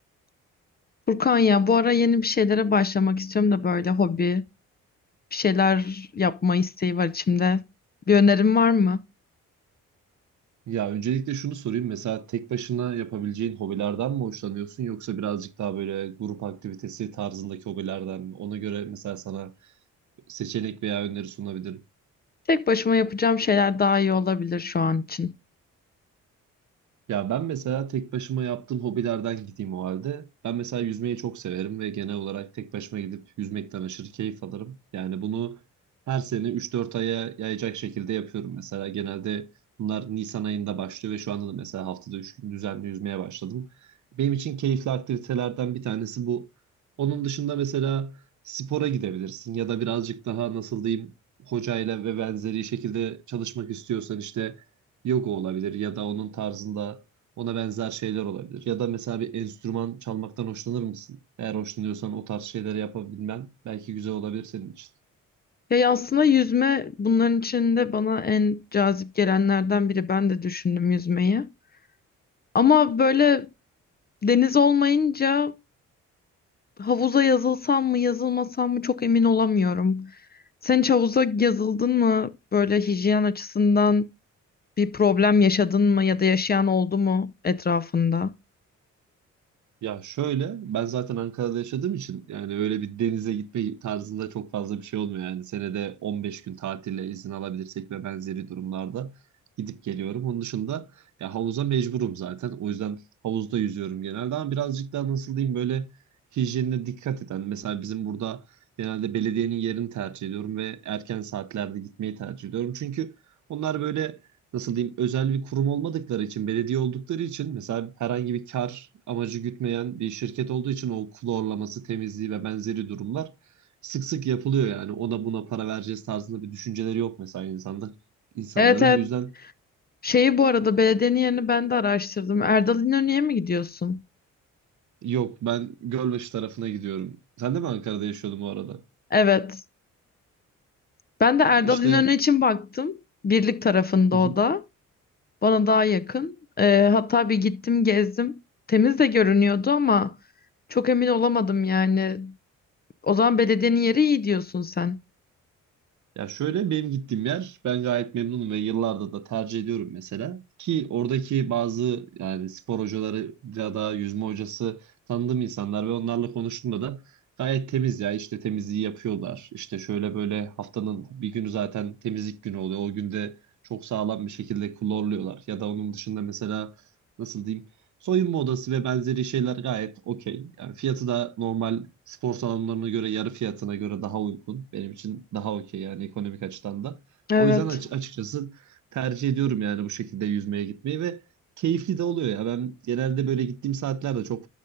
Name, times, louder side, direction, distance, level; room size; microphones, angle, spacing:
voice 1, 1.1-4.4 5.3-7.6 8.1-9.0 22.5-25.3 65.7-71.5 72.5-73.5 74.2-75.5 76.8-80.1 80.6-84.1 84.8-88.3 128.6-129.1 130.0-134.0 139.1-139.6 141.2-144.6 145.4-148.4 148.7-150.1 150.7-152.3 153.1-155.0 187.3-187.7, left 5 dB, 25° left, 0.5 m, -21 dB
voice 2, 10.7-19.5 20.3-21.8 27.1-35.6 36.1-39.5 39.8-43.7 44.1-46.5 47.0-48.2 48.4-51.1 51.5-54.6 55.0-57.0 57.4-64.9 89.8-99.1 99.6-100.9 101.2-105.9 106.3-108.4 108.8-113.1 113.5-114.2 114.5-123.3 123.8-127.9 128.3-129.3 135.0-138.8 141.4-142.0 144.1-144.4 156.2-167.0 167.4-173.4 173.7-176.7 177.2-177.7 178.0-187.0 187.4-191.2 191.6-194.5, right 9 dB, 50° right, 0.7 m, -29 dB
12.0 x 5.4 x 2.6 m
hypercardioid pair, 45°, 37 cm